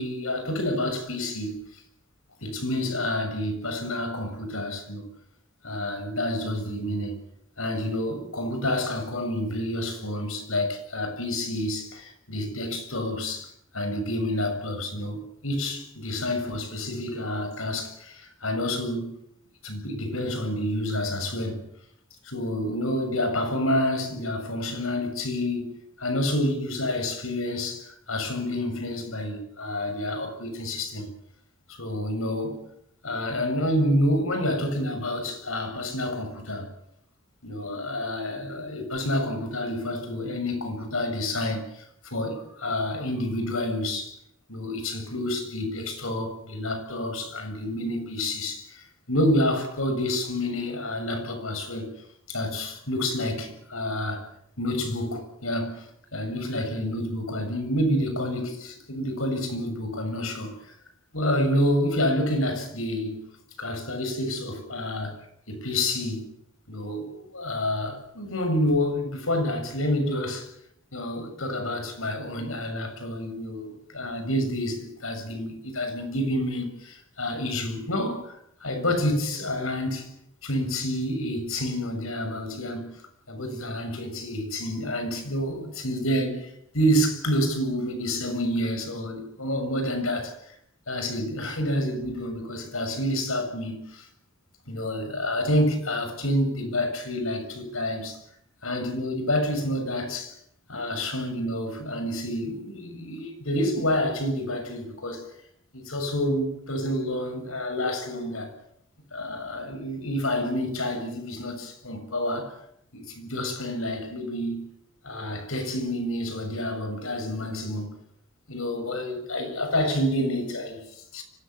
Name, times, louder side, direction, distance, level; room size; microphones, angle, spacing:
voice 1, 0.0-1.8 2.4-5.0 5.6-7.2 7.6-13.5 13.7-19.2 19.6-21.7 22.2-31.1 31.7-32.6 33.0-36.7 37.4-44.1 44.5-51.9 52.3-54.3 54.6-60.7 61.1-63.3 63.6-65.1 65.5-66.3 66.7-70.5 70.9-80.1 80.4-82.9 83.3-90.5 90.9-94.1 94.7-98.2 98.6-100.3 100.7-105.2 105.7-108.5 109.1-112.5 112.9-114.7 115.0-117.9 118.5-121.2, left 1 dB, 85° left, 7.1 m, -28 dB
24.5 x 19.0 x 9.5 m
head